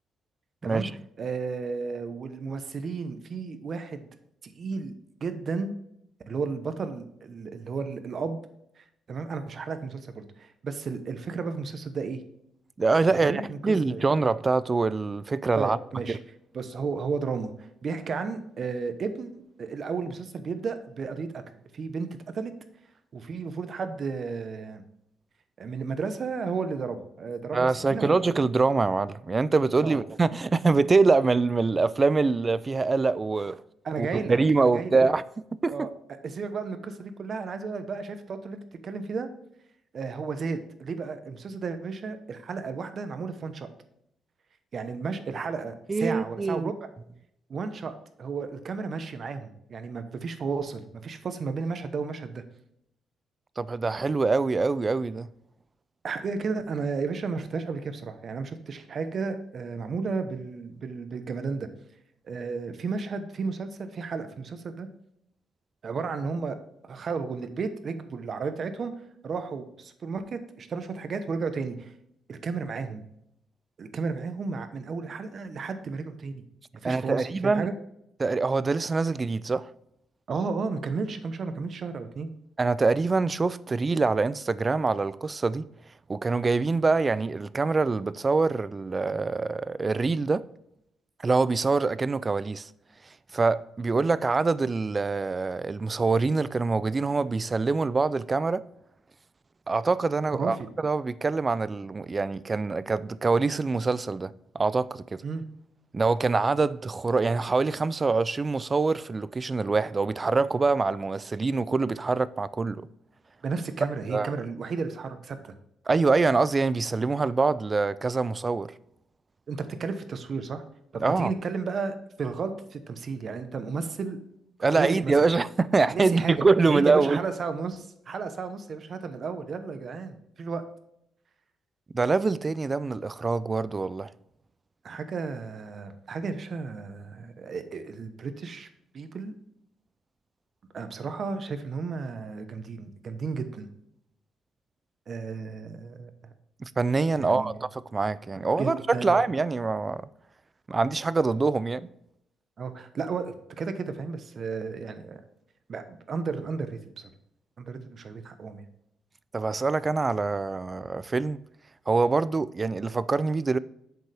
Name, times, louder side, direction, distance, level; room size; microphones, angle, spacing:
voice 1, 1.2-4.1 4.4-4.9 5.2-5.8 6.3-8.4 8.8-12.2 13.1-13.6 13.9-14.0 15.6-16.2 16.5-21.4 21.7-22.5 23.1-24.8 25.6-27.6 27.9-28.2 29.8-30.0 33.8-34.9 35.7-35.9 36.2-39.3 39.9-43.7 44.7-46.7 47.5-52.4 56.0-61.7 62.2-64.9 65.8-66.6 66.9-68.9 69.2-71.9 72.3-73.0 73.8-76.5 76.8-77.7 80.3-82.3 100.3-100.7 105.2-105.4 113.4-115.5 119.5-120.6 120.9-124.2 124.6-125.1 125.9-126.3 126.7-130.6 134.8-138.7 138.9-139.3 140.7-143.7 145.1-146.3 147.2-147.5 148.3-149.1 152.6-155.2 155.7-157.1 157.6-158.7, right 4 dB, 45° right, 0.9 m, -33 dB
voice 2, 12.8-15.8 16.1-16.2 27.5-33.6 34.0-35.9 45.9-46.7 53.6-55.3 76.8-77.7 78.2-79.7 82.6-85.7 86.1-90.4 91.2-92.7 93.3-98.6 99.7-105.2 105.9-112.9 114.1-114.3 115.9-118.7 121.0-121.3 124.6-127.2 131.9-134.1 146.6-150.1 150.7-151.9 159.3-161.4 161.9-163.6, right 4 dB, 25° right, 0.3 m, -25 dB
7.9 x 6.7 x 3.4 m
cardioid pair, 120°, 0 cm